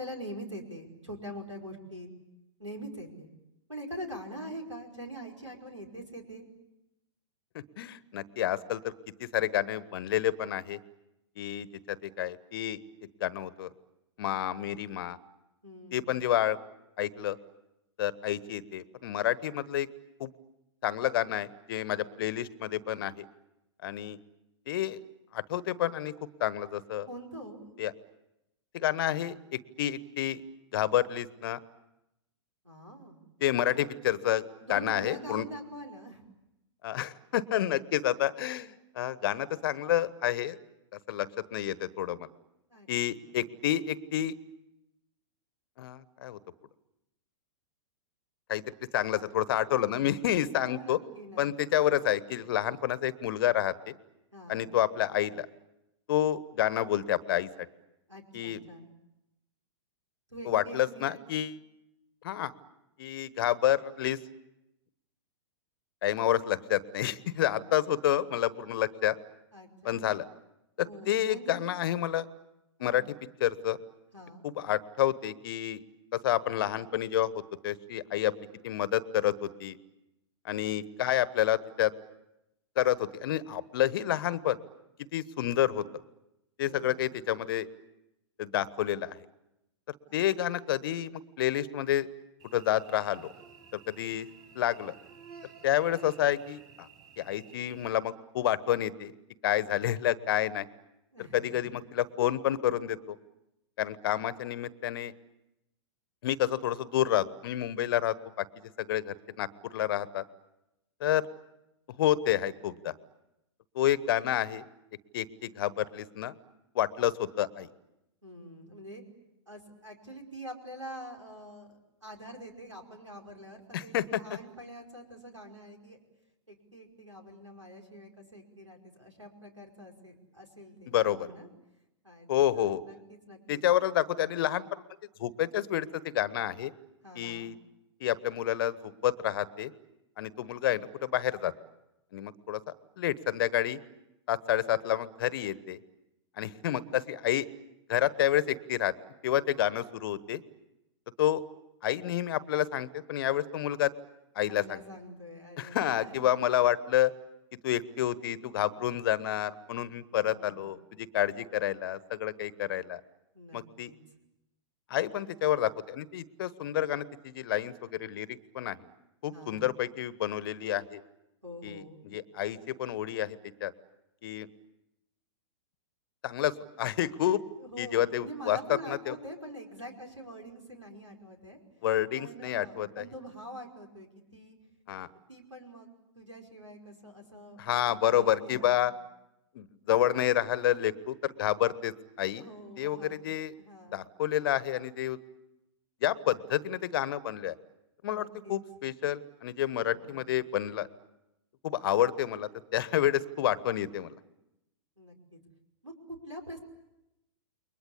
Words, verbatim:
आपल्याला नेहमीच येते, छोट्या-मोठ्या गोष्टीत नेहमीच येते. पण एखादं गाणं आहे का, ज्याने आईची आठवण येतेच येते? नक्की. आजकाल तर किती सारे गाणे बनलेले पण आहे, की ज्याच्यात एक आहे, ते एक गाणं होतं, माँ मेरी माँ. ते हं. पण जेव्हा ऐकलं, तर आईची येते. पण मराठीमधलं एक खूप चांगलं गाणं आहे, जे माझ्या प्लेलिस्टमध्ये पण आहे आणि ते आठवते पण आणि खूप चांगलं जसं कोणतं हो? ते ते गाणं आहे, एकटी एकटी घाबरलीस ना, हां. ते मराठी पिक्चरचं गाणं थोडं आहे. थोडं पूर्ण गाऊन दाखवा ना. अ, नक्कीच आता अ, गाणं तर चांगलं आहे. असं लक्षात नाही येत आहे थोडं मला, की अच्छा. एकटी एकटी अ, काय होतं पुढं? काहीतरी चांगलंच आहे. थोडंसं आठवलं ना मी हो, सांगतो. नक्की, पण नक्की. त्याच्यावरच आहे, की लहानपणाचा एक मुलगा राहते आणि तो हां. आपल्या आईला, तो गाणं बोलते आपल्या आईसाठी, अच्छा, की अच्छा. तू एकटी वाटलंच एकटी ना, की हां, की घाबरलीस टाईमावरच लक्षात नाही. आताच होतं मला पूर्ण लक्षात, अच्छा. पण झालं. तर हो, ते एक म्हणजे गाणं आहे मला मराठी पिक्चरचं. ते हां. खूप आठवते, की कसं आपण लहानपणी जेव्हा होतो, त्याची आई आपली किती मदत करत होती आणि काय आपल्याला त्याच्यात करत होती आणि आपलंही लहानपण किती सुंदर होतं. ते सगळं काही त्याच्यामध्ये दाखवलेलं आहे. तर ते गाणं कधी मग प्लेलिस्टमध्ये कुठं जात राहिलो, तर कधी लागलं, तर त्यावेळेस असं आहे की आ- की आईची मला मग खूप आठवण येते की काय झालेलं काय नाही. तर कधी कधी मग तिला फोन पण करून देतो, कारण कामाच्या निमित्ताने मी कसं थोडंसं दूर राहतो. मी मुंबईला राहतो, बाकीचे सगळे घरचे नागपूरला राहतात. तर हो, ते आहे खूपदा. तो एक गाणं आहे, एकटी एकटी घाबरलीस ना, वाटलंच होतं आई. हं, म्हणजे असं ॲक्चुअली ती आपल्याला अ, आधार देते आपण घाबरल्यावर. फक्त ते लहानपणाचं तसं गाणं आहे, की "एकटी एकटी घाबरली ना, माझ्याशिवाय कसं एकटी राहतेस." अशा प्रकारचं असेल असेल ते बरोबर. गाणं ना? हो, हो, अच्छा. हो. नक्कीच, नक्कीच. त्याच्यावरच दाखवते आणि लहानपण म्हणजे झोपेच्याच वेळचं ते गाणं आहे, हां, की हां. ती आपल्या मुलाला झोपवत राहते आणि तो मुलगा आहे ना कुठे बाहेर जाते आणि मग थोडासा लेट संध्याकाळी सात-साडे सात ला मग घरी येते आणि मग कशी आई घरात त्यावेळेस एकटी राहते. तेव्हा ते गाणं सुरू होते. तर तो आई नेहमी आपल्याला सांगते, पण यावेळेस तो मुलगा आईला आईला सांगते. सांगतोय. अरे हां, वाह! किंवा मला वाटलं की तू एकटी होती, तू घाबरून जाणार म्हणून मी परत आलो, तुझी काळजी करायला, सगळं काही करायला. मग ती नक्कीच. आई पण त्याच्यावर दाखवते आणि ते इतकं सुंदर गाणं, त्याची जी लाईन्स वगैरे लिरिक्स पण आहे, खूप हां. सुंदरपैकी बनवलेली आहे, हो, की हो. जे आईचे पण ओळी आहे त्याच्यात, की चांगलंच आहे खूप, की हो, जेव्हा ते म्हणजे मला पण वाचतात ना, तेव्हा आठवतंय, पण एक्झॅक्ट असे वर्डिंग्स ते नाही आठवत आहे. वर्डिंग्स पण नाही अ, आठवत पण आहे. तो भाव आठवतोय, की ती हां, ती पण मग तुझ्याशिवाय कसं असं हां, बरोबर, की बा जवळ नाही राहिलं लेकरू तर घाबरतेच आई. ते हो, वगैरे जे हां, हां. दाखवलेलं आहे आणि जे ज्या पद्धतीने ते गाणं बनले आहे, तर मला वाटतं खूप नक्कीच. स्पेशल आणि जे मराठीमध्ये बनलं, खूप आवडते मला. तर त्यावेळेस खूप आठवण येते मला. नक्कीच. मग कुठल्या प्रस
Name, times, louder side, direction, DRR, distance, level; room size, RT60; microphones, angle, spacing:
voice 1, 0.0-2.1 2.6-3.3 3.7-6.5 15.6-16.1 27.1-27.7 32.6-33.3 34.6-36.2 42.7-42.9 50.5-51.7 54.3-54.7 58.1-58.9 60.3-61.2 67.4-67.7 69.5-70.0 70.8-71.6 72.8-73.1 74.1-74.5 86.6-87.1 90.1-90.2 101.1-101.7 118.2-119.0 119.5-126.0 126.5-131.5 132.0-132.3 132.5-133.6 137.0-137.5 154.4-156.3 160.1-160.7 163.3-164.0 169.3-169.7 171.4-172.0 177.6-181.6 182.2-184.6 185.1-185.9 186.2-188.9 192.4-193.2 193.6-194.1 198.1-198.6 199.8-200.3 205.0-205.4 205.8-206.6, equal, 90° right, 3 dB, 5.2 m, -45 dB
voice 2, 7.8-8.9 9.2-10.8 11.4-12.8 13.2-13.7 14.2-15.2 15.9-16.6 17.0-17.4 18.0-19.9 20.2-20.3 20.8-23.2 23.8-24.2 24.7-25.0 25.3-26.1 26.4-27.1 27.8-27.9 28.7-30.4 30.7-31.6 33.4-34.4 34.7-35.5 36.8-40.6 41.1-42.3 42.9-44.4 45.8-46.4 48.5-48.6 48.9-51.0 51.4-54.0 54.5-55.5 56.1-57.7 58.3-58.6 60.4-61.6 62.2-62.5 63.0-64.2 66.0-69.2 69.8-70.2 70.8-72.2 72.8-73.0 73.4-73.8 74.4-75.8 76.1-78.3 78.6-79.8 80.4-81.9 82.8-84.6 85.1-85.9 86.6-87.7 88.4-89.2 90.1-91.1 91.4-92.1 92.5-93.3 93.9-94.3 94.5-94.9 95.6-96.9 97.2-99.1 99.4-100.7 101.3-103.2 103.8-105.1 106.2-108.4 108.8-110.2 111.0-111.2 112.0-112.9 113.7-114.6 115.1-116.3 116.7-117.7 123.7-124.2 130.9-131.3 132.3-132.8 133.5-134.8 135.2-136.7 137.1-137.6 138.0-139.7 140.2-141.5 142.1-142.6 143.0-143.8 144.3-145.8 146.4-147.5 147.9-148.9 149.2-150.4 151.2-151.4 151.8-153.9 154.3-154.8 155.6-157.1 157.6-163.0 163.5-163.9 164.9-168.8 169.2-171.0 171.6-173.7 174.2-174.5 176.2-177.4 177.8-179.1 181.8-183.0 184.9-185.1 187.6-188.9 189.5-192.5 192.8-193.5 193.9-195.2 196.0-197.6 198.0-200.9 201.6-204.2, left 12 dB, 50° left, 18 dB, 1.1 m, -29 dB
Cricket / Buzz, 92.4-97.9, right 6 dB, 30° right, 4.3 m, -54 dB
29.5 x 22.5 x 8.4 m, 0.90 s
figure-of-eight pair, 105°, 15 cm